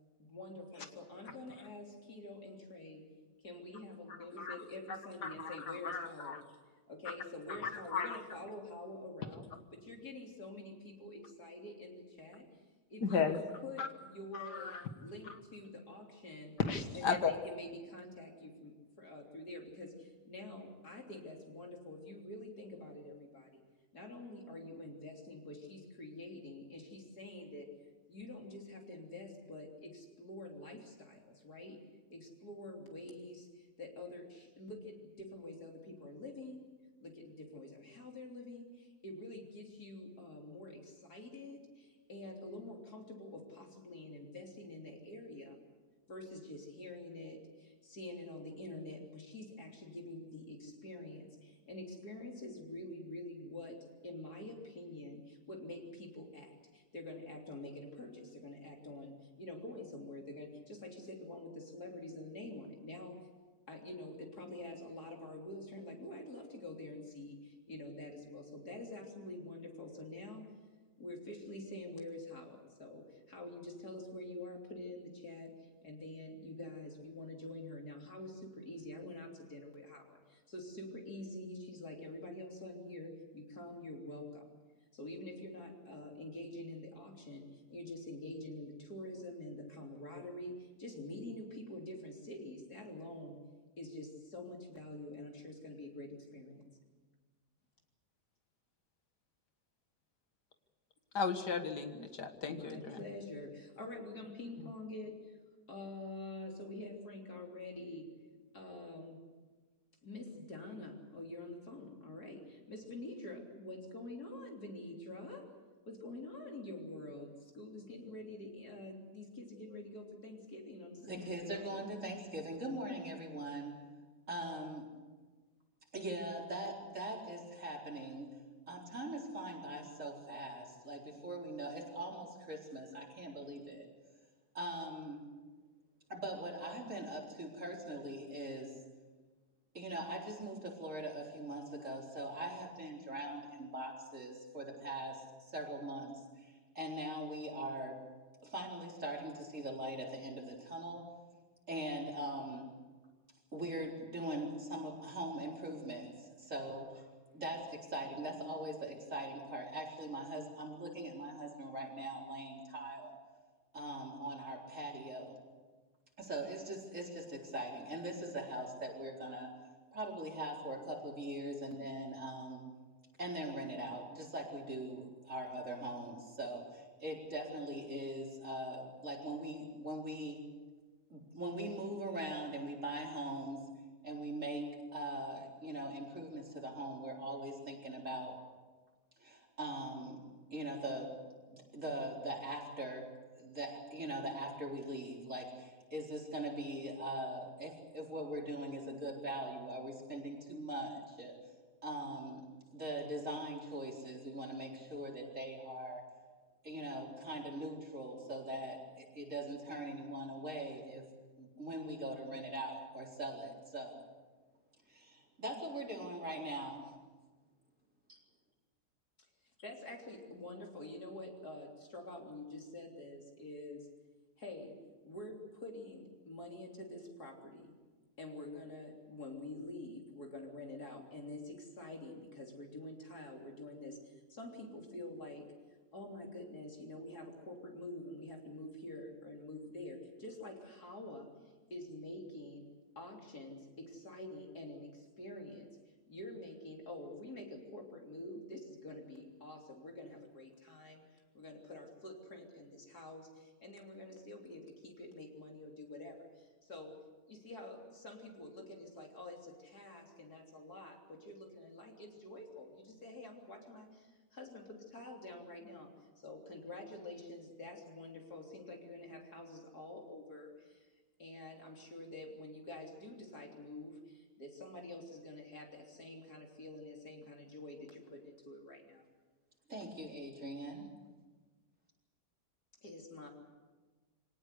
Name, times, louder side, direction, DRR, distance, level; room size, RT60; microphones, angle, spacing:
voice 1, 0.2-3.0 3.4-6.6 6.9-12.4 12.9-16.6 16.9-23.6 23.9-27.7 28.1-31.8 32.1-36.6 37.0-45.6 46.1-53.8 54.0-63.2 63.7-70.5 71.0-84.5 84.9-93.4 93.8-96.6 102.4-105.4 105.7-108.1 108.5-109.2 110.0-115.4 115.9-121.8 219.6-223.9 224.4-224.8 225.0-227.7 228.2-235.5 235.9-241.3 241.7-242.7 243.0-245.7 246.1-257.0 257.3-265.9 266.2-270.9 271.2-279.1 282.8-283.3, left 2 dB, 70° left, 1 dB, 4.0 m, -47 dB
voice 2, 4.9-6.4 7.7-8.2 13.0-13.4 13.8-13.9 14.3-14.9 16.6-17.3 101.1-103.0, left 5 dB, 90° left, 7 dB, 2.2 m, -35 dB
voice 3, 121.0-123.8 124.3-124.9 125.9-128.3 128.7-133.9 134.5-135.3 136.1-138.7 139.7-148.0 148.4-151.0 151.7-152.7 153.5-157.1 157.3-163.1 163.7-165.4 166.2-169.5 169.9-172.7 173.2-180.4 181.1-183.7 184.0-188.4 189.2-190.2 190.5-191.2 191.5-193.1 193.4-201.3 201.8-202.4 202.7-206.0 206.6-211.0 211.4-214.0 214.9-216.9 218.1-218.2 279.7-280.9, right 1 dB, 50° right, -1 dB, 4.7 m, -42 dB
25.5 x 18.0 x 8.2 m, 1.3 s
omnidirectional pair, 1.7 m